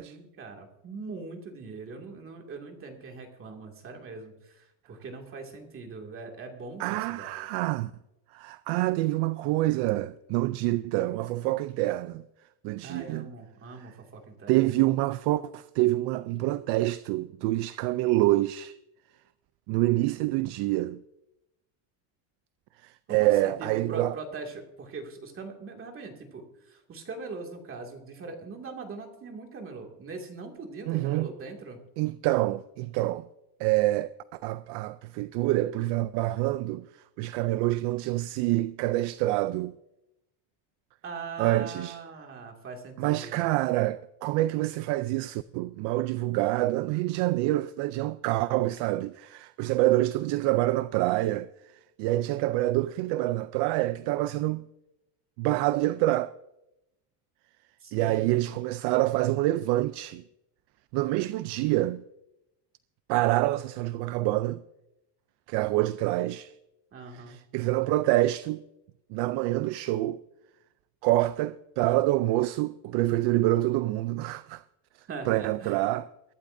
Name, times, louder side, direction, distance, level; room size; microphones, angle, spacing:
voice 1, 0.0-7.5 12.8-14.6 23.1-31.8 41.0-43.4 57.8-58.5 66.9-67.4 75.0-75.9, right 4 dB, 25° right, 2.3 m, -41 dB
voice 2, 6.8-7.9 8.3-12.2 12.6-13.3 14.5-18.8 19.7-21.0 22.8-24.1 30.9-31.3 32.0-33.3 33.6-39.8 41.4-42.0 43.0-54.6 55.4-56.3 57.9-60.2 60.9-62.0 63.1-64.6 65.5-66.5 67.1-68.6 69.1-70.2 71.0-74.6 75.3-76.1, right 17 dB, 60° right, 0.5 m, -26 dB
23.0 x 12.0 x 2.6 m
cardioid pair, 160°, 46 cm